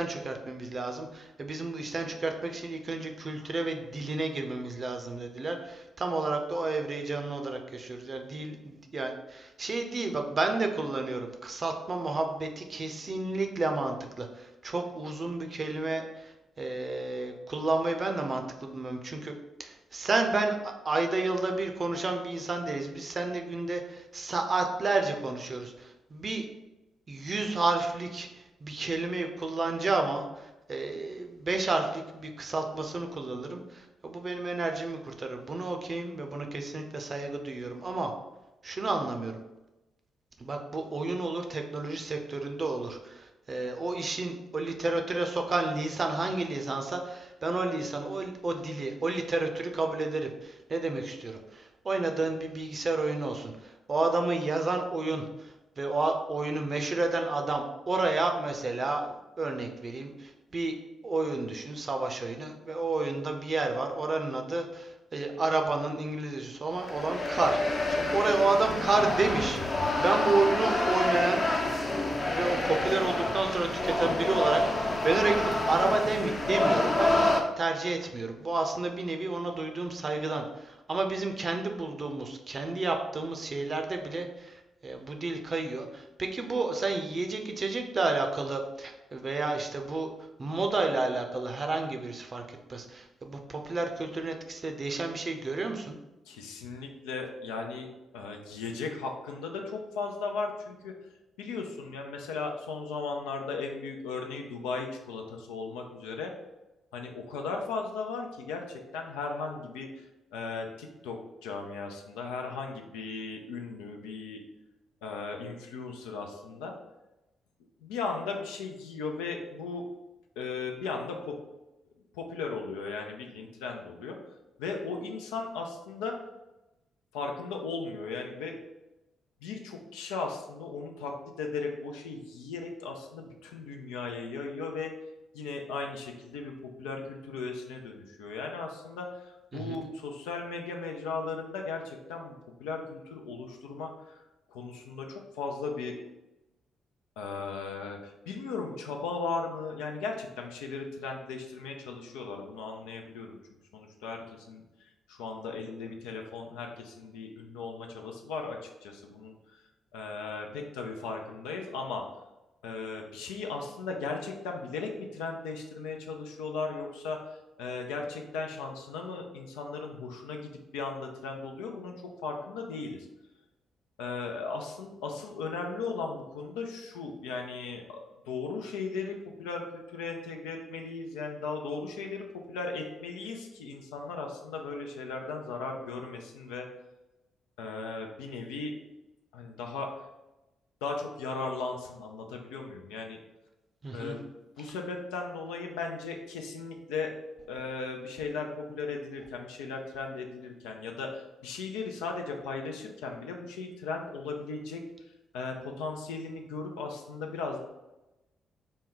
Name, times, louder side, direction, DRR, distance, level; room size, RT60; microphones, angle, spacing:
voice 1, 0.0-19.3 19.6-26.4 27.1-38.1 38.6-39.4 40.4-60.8 61.0-69.6 70.0-71.4 72.3-77.2 77.6-90.1 90.4-96.0 139.5-139.9 193.8-194.2, right 3 dB, 40° right, 4 dB, 0.6 m, -31 dB
sound 1, 66.8-77.4, left 2 dB, 35° left, 0.6 m, -28 dB
voice 2, 96.3-97.9 98.1-100.9 101.4-106.3 106.9-114.4 115.0-116.7 117.8-119.8 120.4-121.3 122.1-124.2 124.6-126.2 127.1-128.6 129.4-134.9 135.3-142.3 142.6-146.0 147.2-153.4 153.7-154.6 155.1-159.4 159.9-162.0 162.6-171.9 172.2-173.1 174.0-178.0 178.3-186.7 187.6-188.7 189.3-189.9 190.8-193.2 193.9-194.2 194.6-197.1 197.5-204.8 205.3-207.6, left 4 dB, 75° left, 3 dB, 0.4 m, -37 dB
4.0 x 2.2 x 3.7 m, 0.99 s
hypercardioid pair, 40°, 0 cm